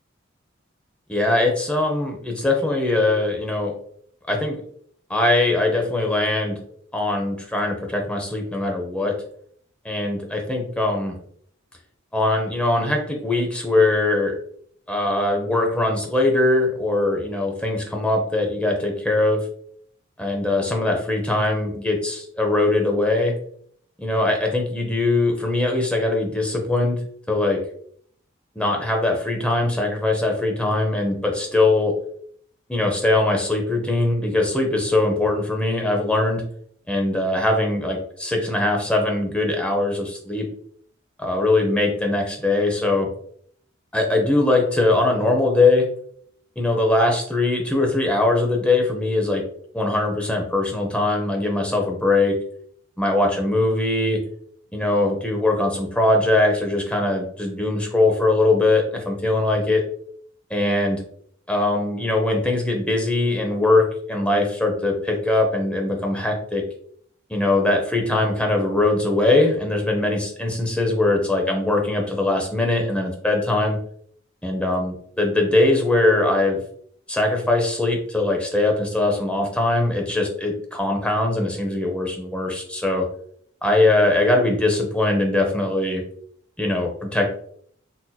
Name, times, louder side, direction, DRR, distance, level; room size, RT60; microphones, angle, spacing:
voice 1, 1.1-3.7 4.3-4.6 5.1-6.6 6.9-9.1 9.8-11.2 12.1-14.3 14.9-19.4 20.2-23.3 24.0-27.0 27.3-27.6 28.6-32.0 32.7-36.4 36.9-40.5 41.2-43.1 43.9-45.9 46.6-49.4 49.7-52.4 53.0-54.2 54.7-59.8 60.5-61.0 61.5-66.6 67.3-73.8 74.4-76.6 77.1-83.0 83.6-86.0 86.6-87.3, left 2 dB, 5° left, 1 dB, 0.6 m, -21 dB
3.9 x 2.8 x 2.3 m, 0.63 s
head